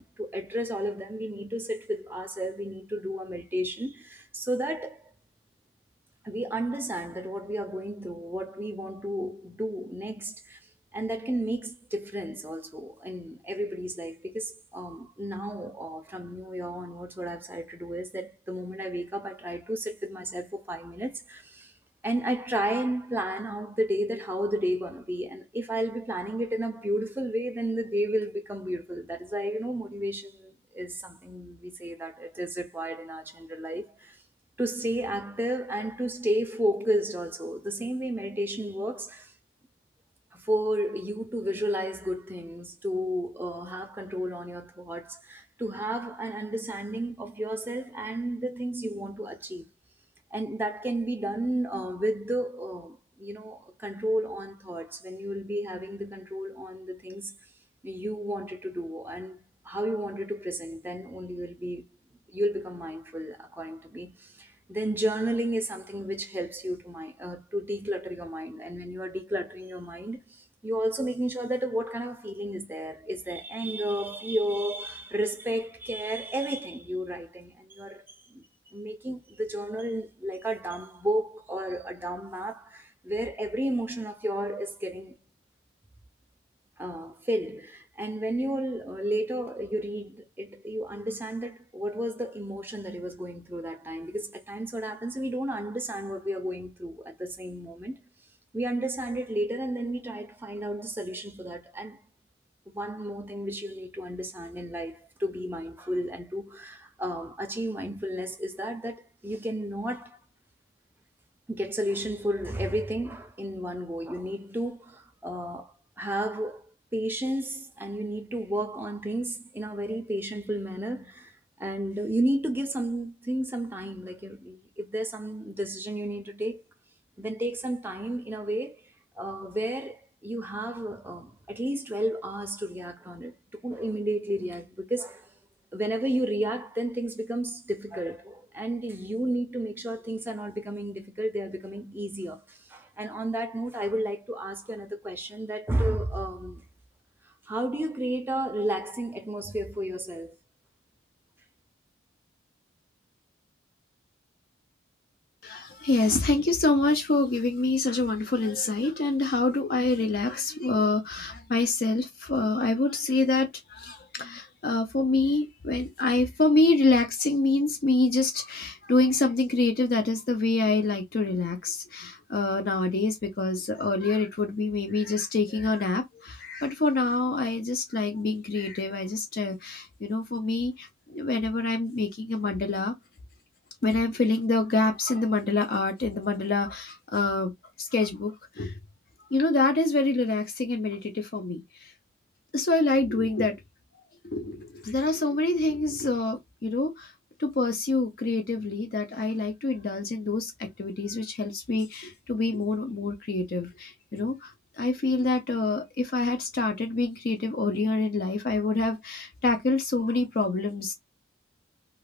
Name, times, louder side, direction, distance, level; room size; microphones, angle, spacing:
voice 1, 0.0-5.0 6.2-10.6 10.9-21.7 22.0-34.2 34.6-39.3 40.3-49.6 50.3-57.4 57.8-61.8 62.3-85.2 86.8-98.0 98.5-102.0 102.7-110.2 111.5-116.7 116.9-121.3 121.6-126.6 127.2-128.8 129.2-135.3 135.7-146.6 147.3-150.4, right 1 dB, 10° right, 0.5 m, -32 dB
voice 2, 155.4-182.9 183.8-187.5 187.8-188.8 189.3-191.9 192.5-193.6 194.2-197.1 197.4-210.9, left 3 dB, 50° left, 0.4 m, -26 dB
2.3 x 2.3 x 3.2 m
head